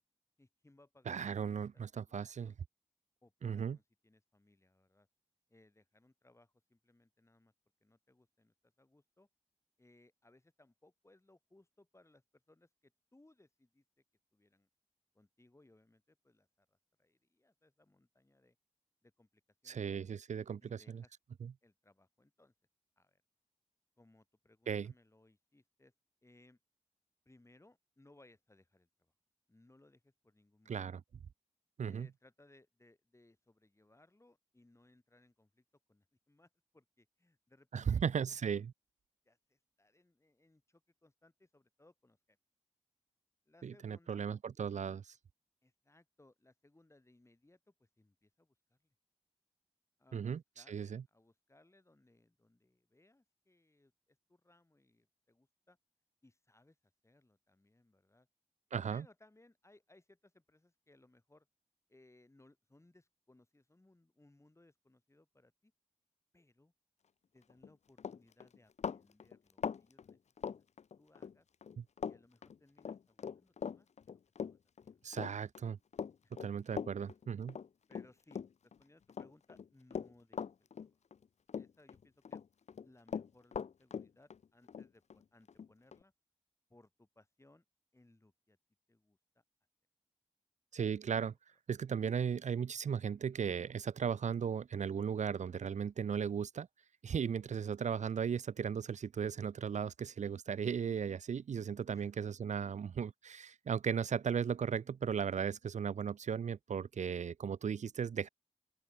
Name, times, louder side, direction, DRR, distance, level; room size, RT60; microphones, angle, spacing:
voice 1, 0.4-1.2 1.5-2.5 3.2-5.1 5.5-7.5 7.8-9.3 9.8-13.8 14.3-14.7 15.1-18.6 19.0-19.8 20.6-21.1 21.6-22.5 23.0-23.2 24.0-25.9 26.2-26.6 27.2-29.1 29.5-30.7 31.9-38.4 39.2-42.4 43.5-44.2 45.6-48.9 50.0-55.8 56.2-56.8 57.0-58.3 58.9-61.5 61.9-65.7 66.3-66.7 67.3-70.5 71.0-71.5 72.0-74.6 74.8-75.5 76.2-76.5 77.0-77.1 77.9-81.0 81.6-82.4 82.8-86.1 86.7-87.6 87.9-88.6 88.9-89.4 91.0-91.1 101.9-102.1 102.7-102.8, left 2 dB, 25° left, 6.4 m, -67 dB
voice 2, 1.1-2.5 3.4-3.8 19.7-21.0 21.4-21.5 24.7-24.9 30.7-31.0 31.8-32.1 37.7-38.7 43.6-45.1 50.1-50.4 50.7-51.0 58.7-59.1 71.8-71.9 75.0-75.8 76.4-77.6 90.7-91.3 91.7-96.7 97.0-108.3, right 7 dB, 75° right, 0.6 m, -36 dB
Run, 67.5-67.7 68.0-71.3 71.6-72.2 72.4-78.8 79.1-81.2 81.5-82.4 82.7-86.0, left 7 dB, 65° left, 0.6 m, -41 dB
open air
wide cardioid pair, 70°, 12 cm